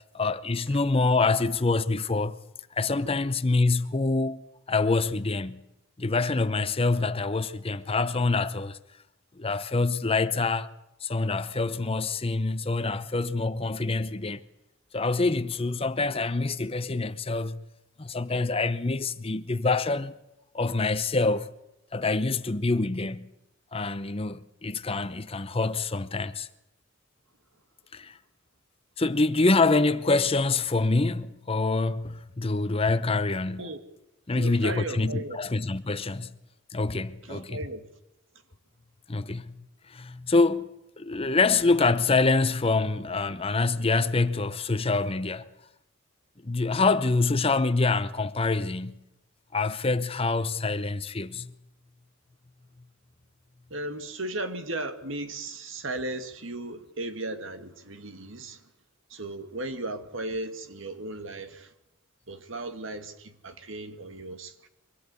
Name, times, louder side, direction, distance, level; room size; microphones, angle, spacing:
voice 1, 0.1-2.4 2.8-5.6 6.0-8.8 9.4-10.7 11.0-14.4 14.9-17.6 18.0-20.1 20.5-21.5 21.9-23.3 23.7-26.5 27.9-28.2 29.0-33.7 34.3-36.3 36.7-37.7 39.1-40.7 41.0-45.5 46.4-49.0 49.5-51.5, left 3 dB, 30° left, 0.8 m, -26 dB
voice 2, 34.3-35.4 37.2-37.9 53.7-58.7 59.1-61.7 62.3-64.7, right 2 dB, 70° right, 2.0 m, -36 dB
24.0 x 17.5 x 8.3 m
head